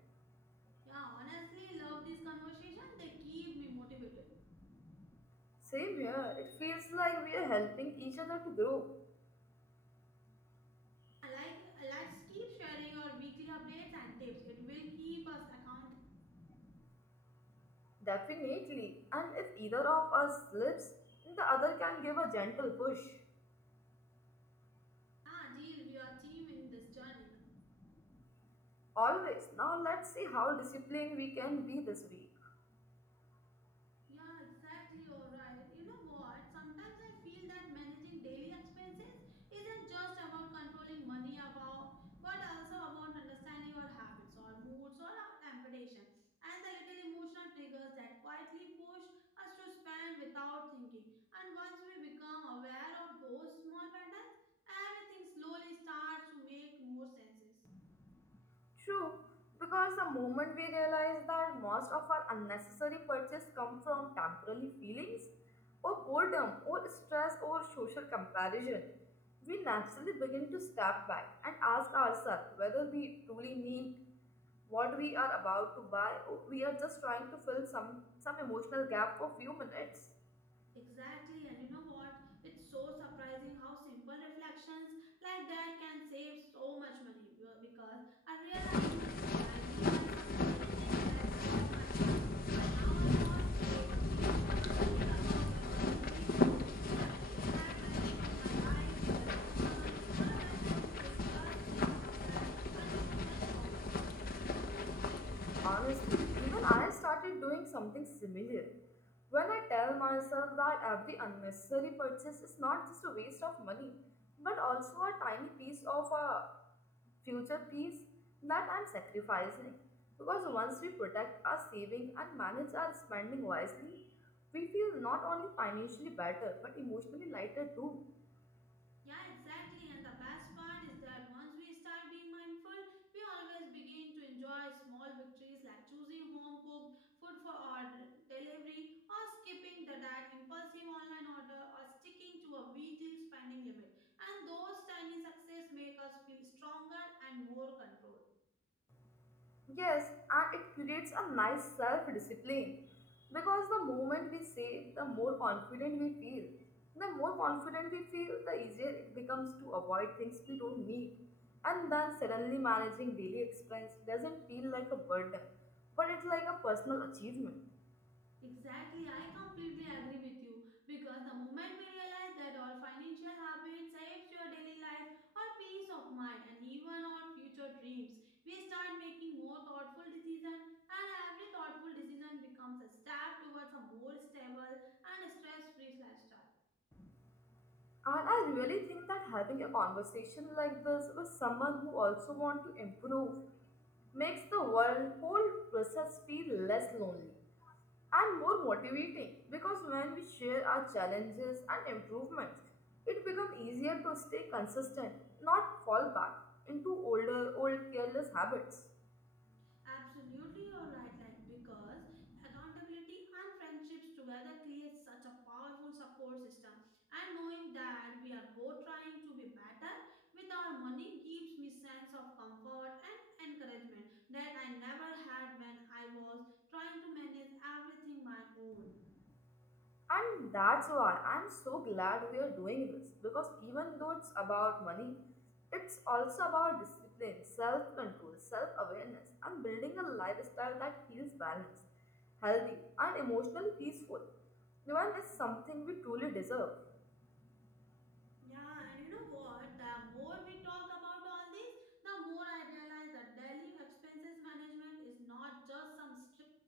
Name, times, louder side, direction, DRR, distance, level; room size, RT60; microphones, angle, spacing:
voice 1, 0.8-4.3 11.2-15.9 25.2-27.4 34.1-46.1 46.4-54.3 54.7-57.6 80.7-92.3 92.5-104.0 129.0-148.2 168.4-186.5 209.8-216.8 217.1-228.9 248.4-256.4, right 1 dB, 75° right, -3 dB, 2.4 m, -50 dB
voice 2, 4.7-5.1 5.7-8.9 16.3-16.8 18.0-20.9 21.2-23.2 27.8-27.9 29.0-32.5 57.7-57.8 58.8-59.2 59.6-65.2 65.8-68.9 69.4-73.9 74.7-79.9 105.6-108.7 109.3-113.9 114.4-116.5 117.3-118.0 118.4-119.8 120.2-124.0 124.5-128.0 149.7-152.7 153.3-156.5 156.9-161.1 161.6-165.5 166.0-167.6 187.0-187.1 188.0-193.3 194.1-197.4 197.6-197.7 198.1-202.5 203.1-206.4 206.7-208.7 211.4-211.5 230.1-235.2 235.7-236.9 237.2-241.7 242.4-244.3 244.9-246.8, left 2 dB, 15° left, 7 dB, 0.9 m, -38 dB
sound 1, 88.5-106.8, left 2 dB, 50° left, 1.0 m, -36 dB
9.1 x 7.0 x 6.7 m, 0.77 s
head